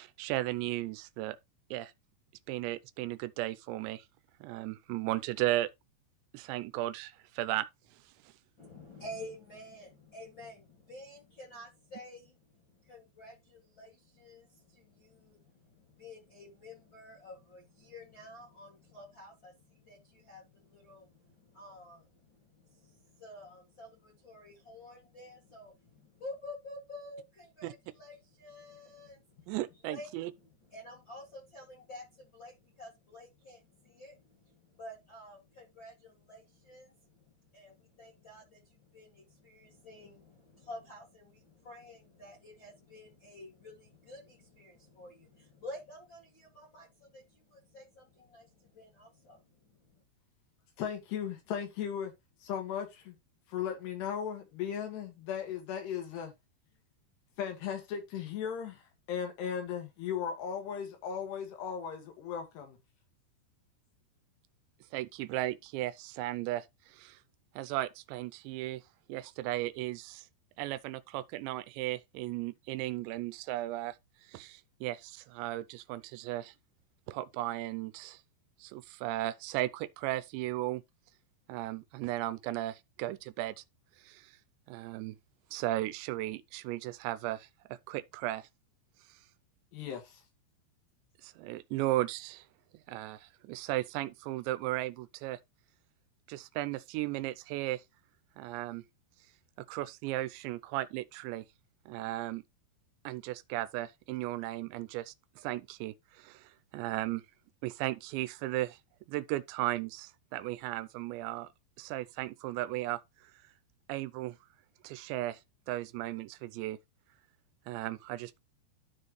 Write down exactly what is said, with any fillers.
share the news that yeah, it's been a it's been a good day for me. Um, and wanted to thank God for that. Amen. Amen. Ben, can I say congratulations to you being a member of a year now on Clubhouse. I see that you have the little um, so, um, celebratory horn there. So, boop, boop, boop, boop. Congratulations. Thank Blake, you. And I'm also telling that to Blake because Blake can't see it. But um, congratulations. And we thank God that you've been experiencing Clubhouse, and we're praying that it has been a really good experience for you. Blake, I'm going to yield my mic so that you would say something nice to Ben also. Thank you. Thank you so much for letting me know, Ben. That is that is uh, fantastic to hear, and and you are always, always, always welcome. Thank you, Blake. Yes, and uh, as I explained to you yesterday, it is eleven o'clock at night here in in England. So uh, yes, I just wanted to pop by and sort of uh, say a quick prayer for you all, um, and then I'm gonna go to bed. Um, so should we should we just have a, a quick prayer? Yes. So Lord, uh, we're so thankful that we're able to just spend a few minutes here um, across the ocean, quite literally, um, and just gather in your name and just thank you. Um, we thank you for the, the good times that we have, and we are so thankful that we are able to share those moments with you. Um, I just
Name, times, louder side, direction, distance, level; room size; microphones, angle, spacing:
voice 1, 0.0-1.4 1.7-1.9 2.5-4.0 4.4-5.7 6.3-7.7 8.2-8.3 27.6-27.7 29.5-30.3 64.9-67.2 67.6-68.8 69.1-70.3 70.6-74.0 74.2-76.5 77.1-78.2 78.6-80.8 81.5-83.6 84.0-84.4 84.7-85.2 85.5-88.5 91.2-92.4 92.9-95.4 96.3-97.8 98.4-98.8 99.7-101.5 101.9-102.4 103.0-107.2 107.6-108.8 109.1-111.5 111.8-113.3 113.9-114.4 114.8-115.4 115.7-116.8 117.7-118.4, right 16 dB, 85° right, 2.8 m, -36 dB
voice 2, 8.6-29.5 29.9-30.1 30.7-50.0, left 1 dB, 35° left, 2.0 m, -50 dB
voice 3, 50.8-52.1 52.4-53.2 53.5-56.3 57.4-58.8 59.1-62.8 89.7-90.2, left 8 dB, 70° left, 3.8 m, -37 dB
12.5 x 4.4 x 3.1 m
omnidirectional pair, 5.2 m